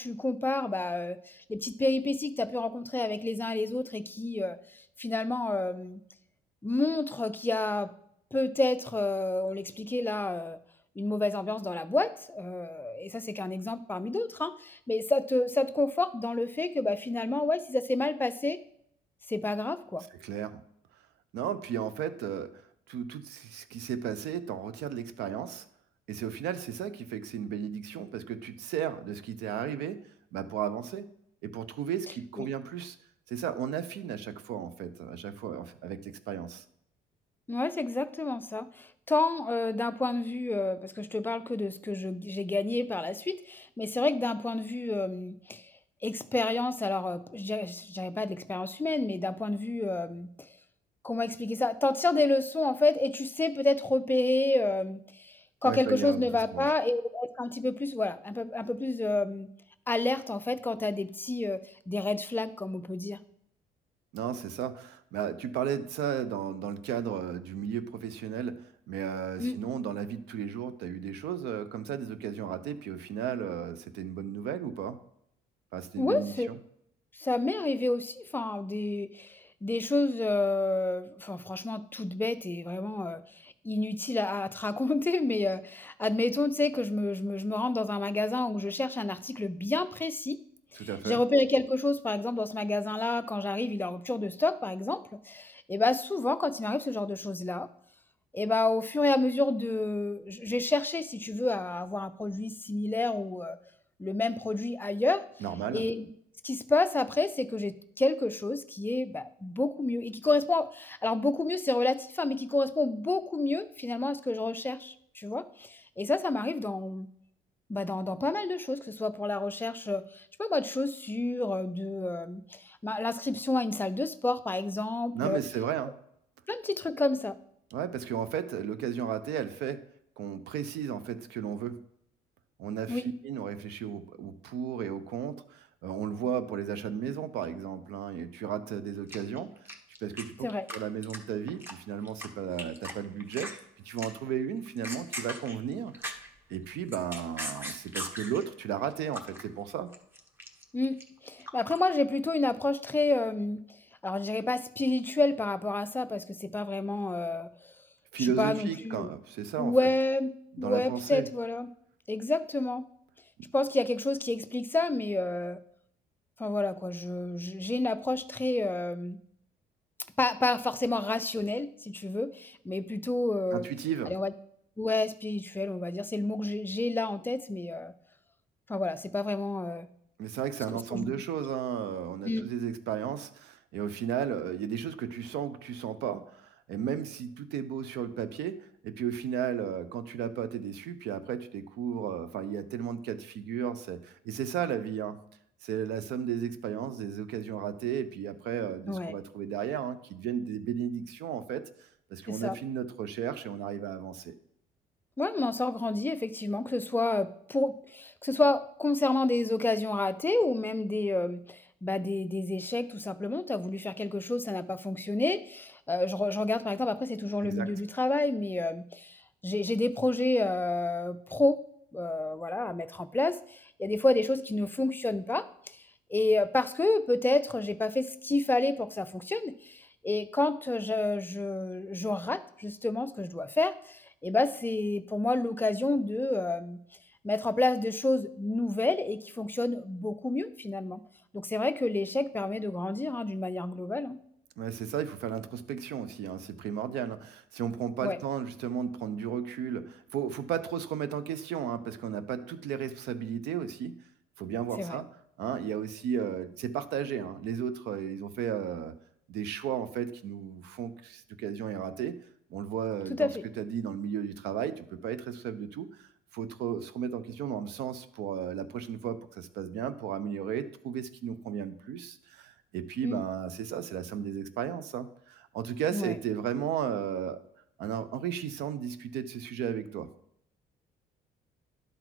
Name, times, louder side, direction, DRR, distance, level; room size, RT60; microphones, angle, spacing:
voice 1, 0.0-6.0 6.6-7.9 8.3-10.6 11.0-18.6 19.3-20.1 32.4-32.5 37.5-45.7 46.0-50.3 51.0-59.5 59.9-63.2 69.4-69.6 76.0-76.5 77.1-90.4 90.7-97.7 98.3-103.6 104.0-105.2 105.7-106.1 106.4-117.1 117.7-125.4 126.5-127.4 132.9-133.1 140.4-140.7 150.7-153.6 154.0-157.7 158.2-159.1 159.6-161.7 162.1-162.9 163.5-165.6 166.4-169.2 170.2-173.7 174.1-174.3 174.8-177.9 178.7-179.9 180.7-181.1 182.2-182.4 198.9-199.2 202.3-202.6 205.2-221.6 221.9-225.8 226.1-236.8 237.2-241.0 241.3-244.2 248.0-248.2 254.8-255.0 263.1-263.4 273.0-273.2 275.9-276.2, left 2 dB, 10° left, 12 dB, 0.4 m, -29 dB
voice 2, 20.1-20.6 21.3-25.6 26.1-30.0 30.3-31.1 31.4-33.0 33.3-36.6 55.6-56.7 64.1-75.0 75.7-76.6 90.7-91.2 105.4-105.9 125.1-126.0 127.7-129.8 130.2-131.8 132.6-139.5 140.0-140.4 140.7-143.5 143.8-146.1 146.5-149.9 158.1-159.8 160.5-161.3 163.4-163.5 173.5-174.1 180.2-195.2 195.6-204.4 217.4-217.7 244.6-254.0 254.4-255.1 255.4-258.9 259.3-262.2 262.5-263.3 263.6-266.1 266.3-277.4 277.8-280.1, right 9 dB, 80° right, 13 dB, 0.7 m, -34 dB
sound 1, 139.1-140.2 140.5-140.8 141.0-142.3 142.6-142.9 143.2-143.6 144.0-144.3 144.7-146.4 146.7-148.5 148.8-149.4 149.7-151.8, equal, 15° right, 1.0 m, -38 dB
11.5 x 3.9 x 4.6 m, 0.71 s
cardioid pair, 110°, 17 cm